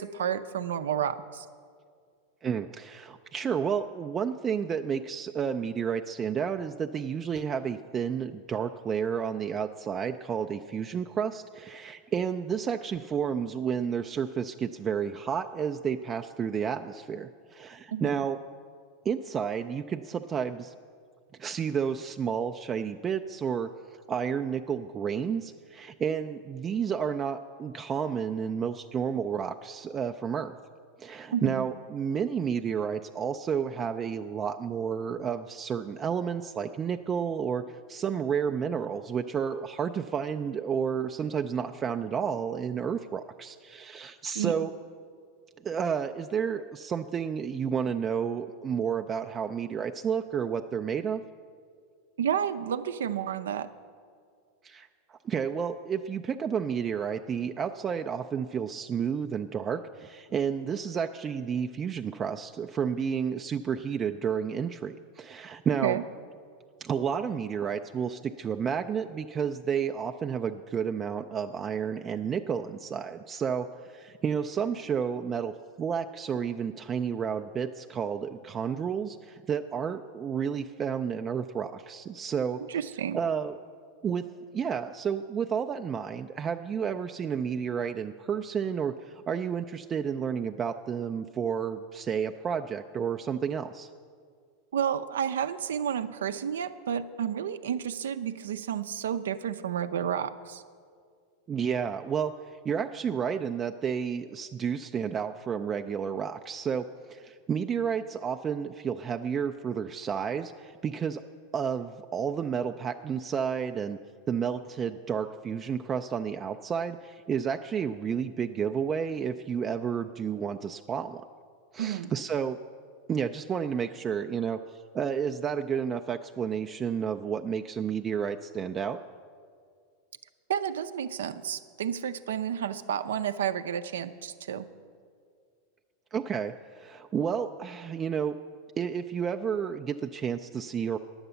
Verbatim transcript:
apart from normal rocks? Mm. Sure. Well, one thing that makes uh, meteorites stand out is that they usually have a thin, dark layer on the outside called a fusion crust. And this actually forms when their surface gets very hot as they pass through the atmosphere. Hmm. Now, inside, you can sometimes see those small, shiny bits or iron nickel grains. And these are not common in most normal rocks uh, from Earth. Hmm. Now, many meteorites also have a lot more of certain elements like nickel or some rare minerals, which are hard to find or sometimes not found at all in Earth rocks. So, uh, is there something you want to know more about how meteorites look or what they're made of? Yeah, I'd love to hear more on that. Okay, well, if you pick up a meteorite, the outside often feels smooth and dark, and this is actually the fusion crust from being superheated during entry. Now, Okay. a lot of meteorites will stick to a magnet because they often have a good amount of iron and nickel inside. So, you know, some show metal flecks or even tiny round bits called chondrules that aren't really found in Earth rocks. So, Interesting. uh, with yeah, so with all that in mind, have you ever seen a meteorite in person, or are you interested in learning about them for, say, a project or something else? Well, I haven't seen one in person yet, but I'm really interested because they sound so different from regular rocks. Yeah, well, you're actually right in that they s- do stand out from regular rocks. So, meteorites often feel heavier for their size because of all the metal packed inside, and the melted dark fusion crust on the outside is actually a really big giveaway if you ever do want to spot one. Hmm. So, yeah, just wanting to make sure, you know, uh, is that a good enough explanation of what makes a meteorite stand out? Yeah, that does make sense. Thanks for explaining how to spot one if I ever get a chance to. Okay. Well, you know, i- if you ever get the chance to see or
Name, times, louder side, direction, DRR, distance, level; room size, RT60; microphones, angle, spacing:
voice 1, 0.0-1.5 17.9-18.2 31.3-31.7 44.3-44.5 52.2-53.7 65.8-66.0 82.7-83.2 94.7-100.6 121.8-122.1 130.5-134.7, right 9 dB, 85° right, 11 dB, 0.5 m, -31 dB
voice 2, 2.4-18.4 19.1-20.7 21.4-23.7 24.1-30.5 31.0-44.7 45.6-51.2 54.6-66.0 66.8-75.5 75.8-82.6 83.1-83.5 84.0-84.3 84.5-93.9 101.5-111.2 111.5-114.0 114.3-121.2 121.7-122.6 123.1-129.0 136.1-138.4 138.8-141.0, right 7 dB, 30° right, 6 dB, 0.4 m, -31 dB
10.0 x 7.9 x 6.8 m, 2.1 s
hypercardioid pair, 105°, 0 cm